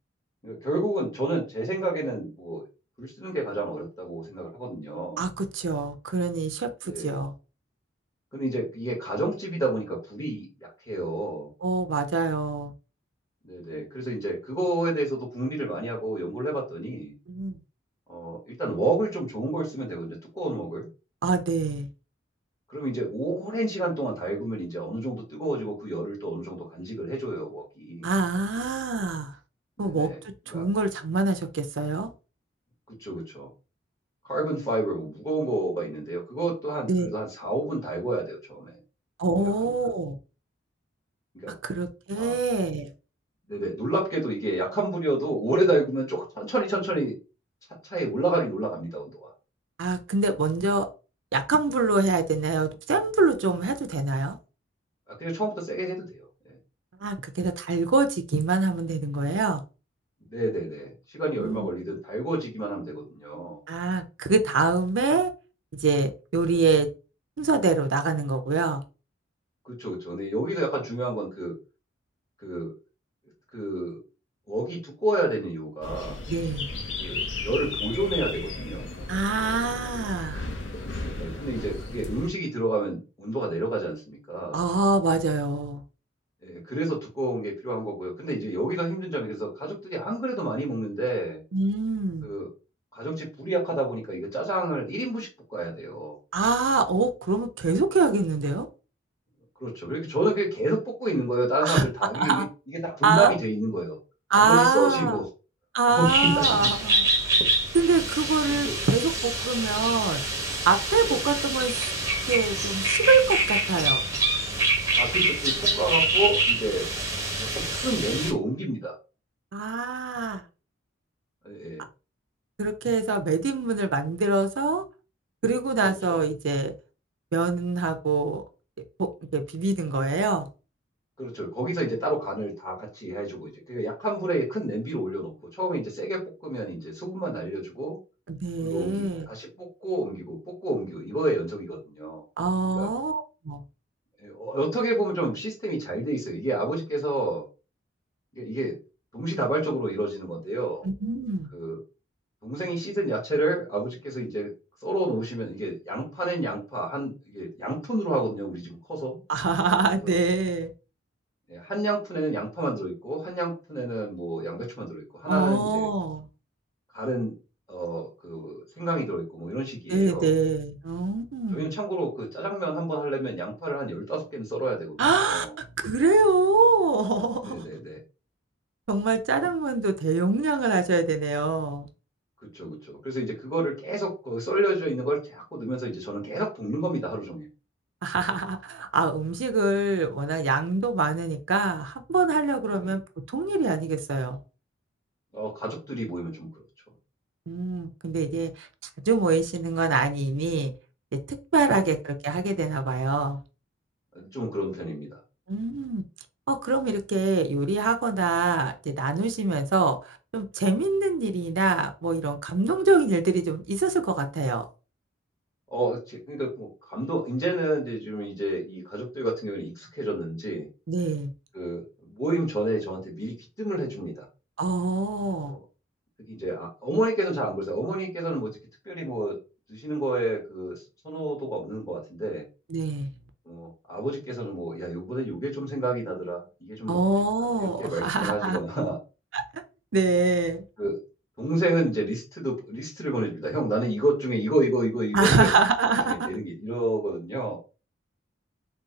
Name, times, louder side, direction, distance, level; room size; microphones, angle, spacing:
voice 1, 0.4-2.6 3.0-5.2 6.8-7.2 8.3-11.5 13.4-17.1 18.1-20.9 22.7-28.0 29.8-30.2 30.5-30.6 32.9-33.5 34.2-38.8 39.3-39.7 41.3-41.5 42.1-42.3 43.5-47.2 47.8-49.3 55.2-56.6 60.2-63.6 69.6-71.5 72.4-72.7 73.5-74.0 74.5-76.2 77.0-78.8 81.0-84.6 86.4-91.4 92.2-92.5 92.9-96.2 99.6-104.0 104.3-105.3 105.9-106.7 108.5-108.7 111.0-111.2 114.9-116.9 117.4-119.0 121.4-121.8 125.8-126.2 131.2-138.0 138.6-142.2 142.7-142.9 144.2-147.4 148.3-148.8 149.1-150.8 151.5-151.8 152.4-154.5 154.8-159.2 160.0-160.1 161.5-165.9 166.9-167.4 167.7-170.3 171.5-175.0 175.2-175.5 177.4-178.0 182.5-187.5 192.8-192.9 195.3-196.5 204.1-205.2 215.7-220.7 221.5-224.2 225.5-225.6 226.3-228.5 228.8-229.4 229.7-232.4 233.4-237.0 237.6-239.0 240.8-241.0 241.4-245.6 246.0-247.6, right 2 dB, 20° left, 1.8 m, -29 dB
voice 2, 5.2-7.3 11.6-12.7 17.3-17.6 21.2-21.9 28.0-29.3 29.8-30.1 30.5-32.1 36.9-37.1 39.2-40.2 41.6-42.9 49.8-50.9 51.3-54.4 57.0-59.6 61.4-61.7 63.7-65.3 65.8-66.9 67.4-68.8 76.3-76.7 79.1-80.5 84.5-85.8 91.5-92.3 96.3-98.7 101.6-101.8 102.1-102.5 103.0-103.3 104.3-105.2 105.7-107.1 107.7-110.2 110.7-111.9 112.3-114.0 119.5-120.4 122.6-124.8 125.4-126.7 127.3-128.4 129.0-130.5 138.3-139.3 142.4-143.6 150.8-151.5 159.3-160.7 165.3-166.3 169.9-171.7 175.0-177.6 178.9-181.9 188.0-193.0 193.3-194.4 197.5-198.7 199.1-200.7 201.1-203.4 205.5-206.0 206.5-214.6 220.9-221.3 224.6-225.6 232.7-233.1 236.9-238.6 239.3-239.4 239.9-240.6 245.1-246.3, right 4 dB, 80° right, 0.5 m, -24 dB
sound 1, 75.8-82.3, left 3 dB, 70° left, 0.7 m, -34 dB
sound 2, 106.1-118.3, right 2 dB, 15° right, 0.9 m, -26 dB
3.8 x 2.3 x 4.0 m
head